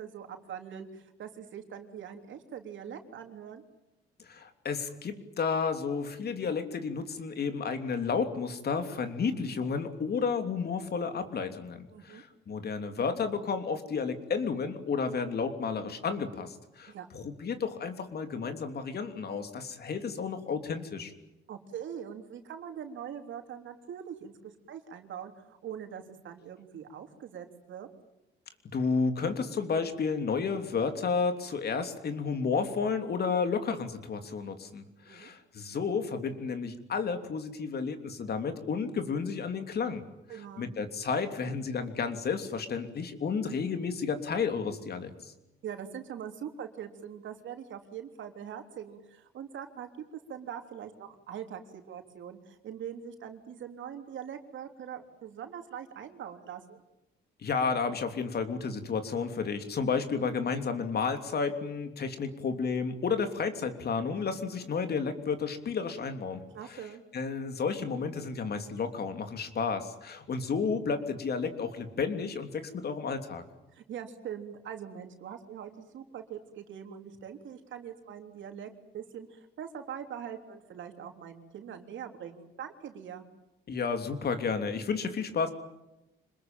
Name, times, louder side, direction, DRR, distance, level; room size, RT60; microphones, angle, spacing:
voice 1, 0.0-3.6 11.9-12.2 16.9-17.1 21.5-27.9 35.1-35.3 40.3-40.7 45.6-56.8 66.5-67.0 73.7-83.2, right 8 dB, 75° right, 5 dB, 3.3 m, -42 dB
voice 2, 4.2-21.1 28.7-40.0 40.6-45.3 57.4-66.8 67.1-73.4 83.7-85.5, left 5 dB, 55° left, 8 dB, 3.2 m, -32 dB
26.5 x 21.0 x 9.1 m, 0.92 s
cardioid pair, 90°, 20 cm